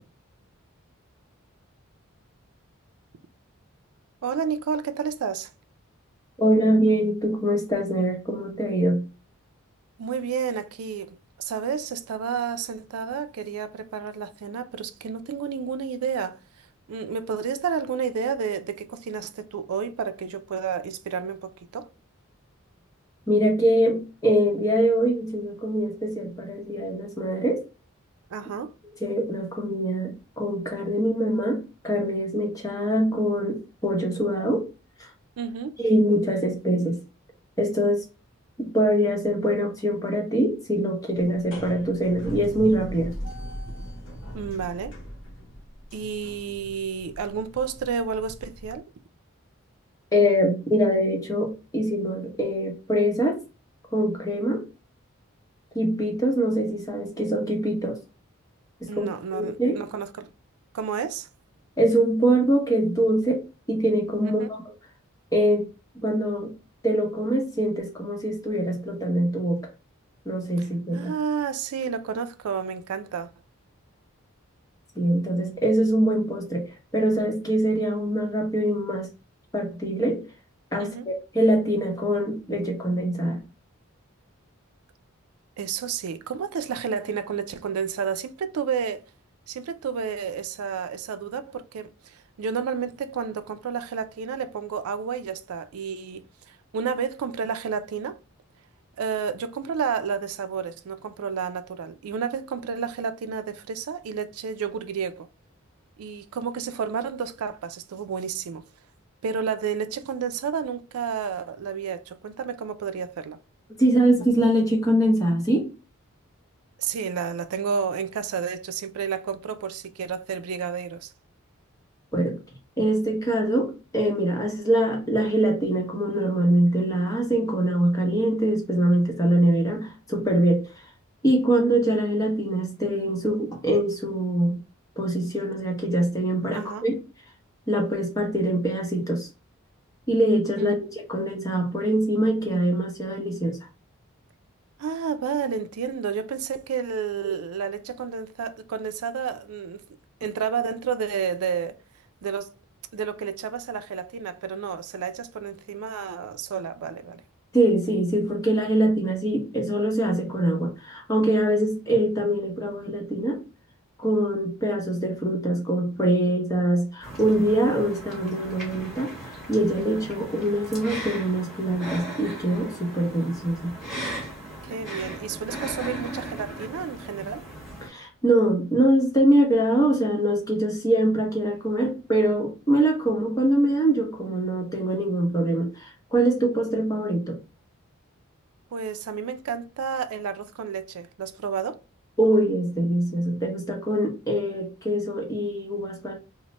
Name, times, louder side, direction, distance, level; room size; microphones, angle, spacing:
voice 1, 4.2-5.5 10.0-16.4 16.9-21.9 28.3-28.7 35.4-35.8 44.3-45.0 45.9-48.8 58.9-60.3 60.7-61.3 64.2-64.5 70.6-70.7 70.9-73.3 80.8-81.1 85.6-89.0 89.5-98.2 99.0-105.3 106.0-108.6 109.2-113.4 116.8-121.1 136.5-136.8 140.6-140.7 144.8-149.8 150.2-151.8 152.2-152.5 152.9-157.2 174.6-177.4 188.7-191.8, right 6 dB, 90° right, 0.4 m, -30 dB
voice 2, 6.4-9.0 23.3-27.6 29.0-34.7 35.0-35.1 35.8-37.0 37.6-38.0 38.6-43.1 50.1-53.4 53.9-54.7 55.7-58.0 58.8-59.1 59.3-59.8 61.8-63.4 63.7-64.6 65.3-65.7 65.9-66.5 66.8-69.7 70.3-71.1 75.0-79.1 79.5-80.3 80.7-83.4 113.8-115.7 122.1-122.4 122.8-130.9 131.2-134.6 135.0-136.9 137.7-139.3 140.1-143.7 157.5-163.4 164.0-173.7 177.8-187.4 192.2-196.1, right 1 dB, 15° left, 0.7 m, -23 dB
sound 1, 41.2-48.8, equal, 60° left, 0.7 m, -39 dB
sound 2, 167.0-177.9, right 1 dB, ahead, 1.1 m, -38 dB
3.0 x 2.1 x 4.0 m
head